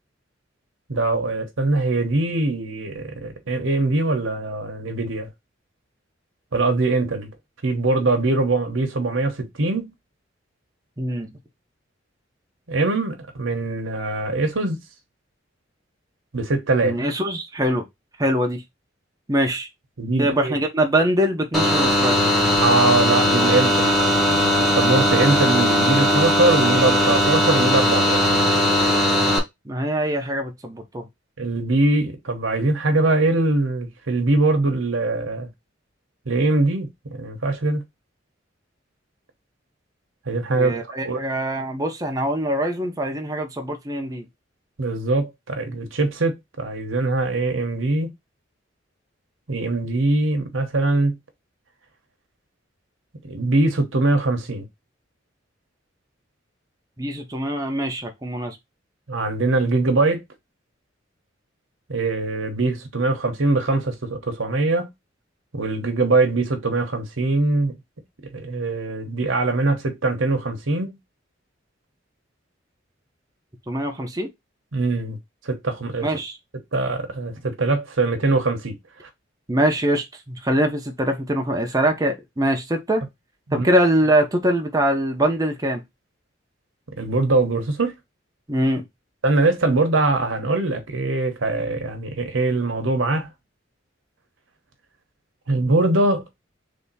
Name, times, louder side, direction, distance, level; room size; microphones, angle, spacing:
voice 1, 0.9-5.3 6.5-7.3 7.6-9.9 12.7-14.8 16.3-17.0 20.0-20.6 22.6-23.9 24.3-28.2 31.4-35.5 36.3-37.8 40.3-41.2 44.8-48.1 49.5-51.1 53.2-54.7 59.1-60.2 61.9-64.9 65.5-67.8 68.3-71.0 74.7-75.2 75.4-76.1 76.7-78.8 83.5-83.7 87.0-87.9 89.2-93.3 95.5-96.3, right 2 dB, 80° right, 1.0 m, -22 dB
voice 2, 11.0-11.3 16.8-17.8 18.2-18.6 19.3-19.7 20.2-22.2 29.7-31.0 40.5-44.2 57.0-58.6 73.7-74.3 76.0-76.4 79.5-83.0 83.5-85.8 88.5-88.8, right 1 dB, 20° right, 0.7 m, -23 dB
sound 1, 21.5-29.4, left 1 dB, ahead, 1.0 m, -19 dB
3.4 x 2.8 x 4.0 m
head